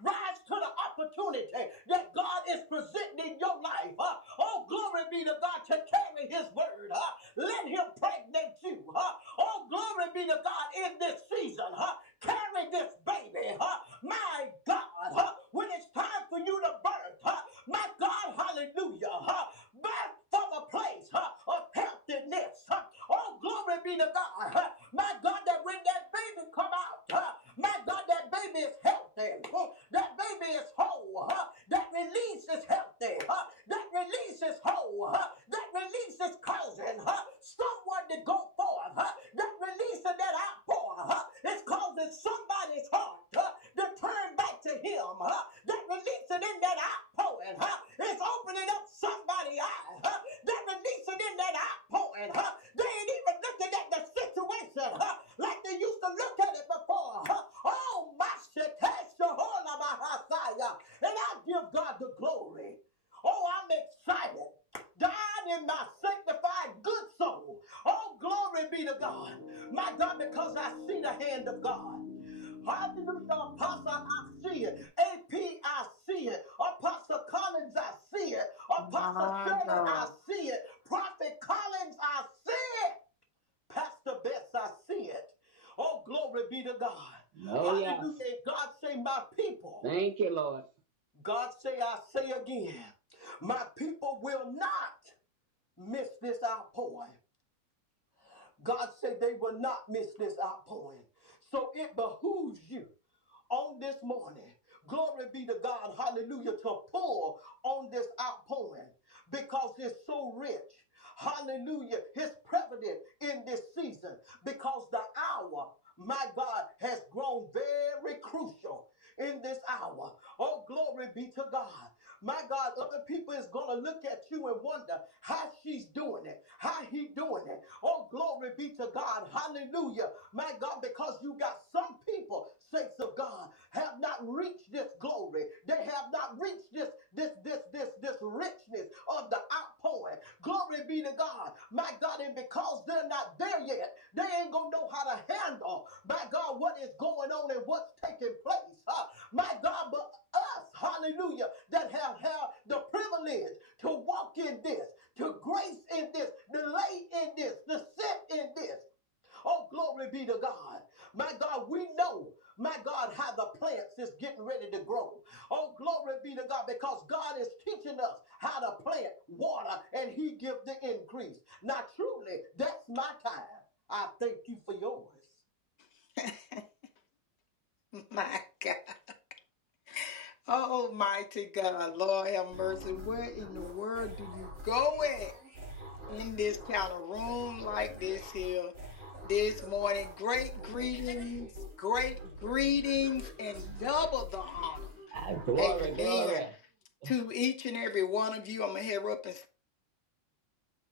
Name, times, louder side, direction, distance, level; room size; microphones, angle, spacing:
voice 1, 0.0-26.3 26.6-62.7 63.1-64.5 64.7-72.0 72.3-82.9 83.7-85.2 85.5-89.8 91.2-94.9 95.8-97.1 98.2-102.9 103.3-110.6 111.0-115.7 116.0-132.4 132.7-150.1 150.3-154.9 155.2-158.8 159.3-173.6 173.9-175.2, left 1 dB, 10° left, 2.1 m, -35 dB
sound 1, 69.0-74.9, left 4 dB, 35° left, 1.3 m, -46 dB
voice 2, 79.0-80.1 176.2-176.6 177.9-178.9 179.9-185.3 186.1-188.7 189.2-191.5 191.8-194.9 195.6-196.5 197.0-199.5, left 7 dB, 70° left, 1.4 m, -33 dB
voice 3, 87.4-88.0 89.8-90.6 195.1-196.5 197.0-197.1, right 6 dB, 75° right, 1.7 m, -32 dB
sound 2, 182.5-196.1, equal, 40° right, 3.6 m, -45 dB
8.6 x 3.6 x 4.9 m
omnidirectional pair, 2.0 m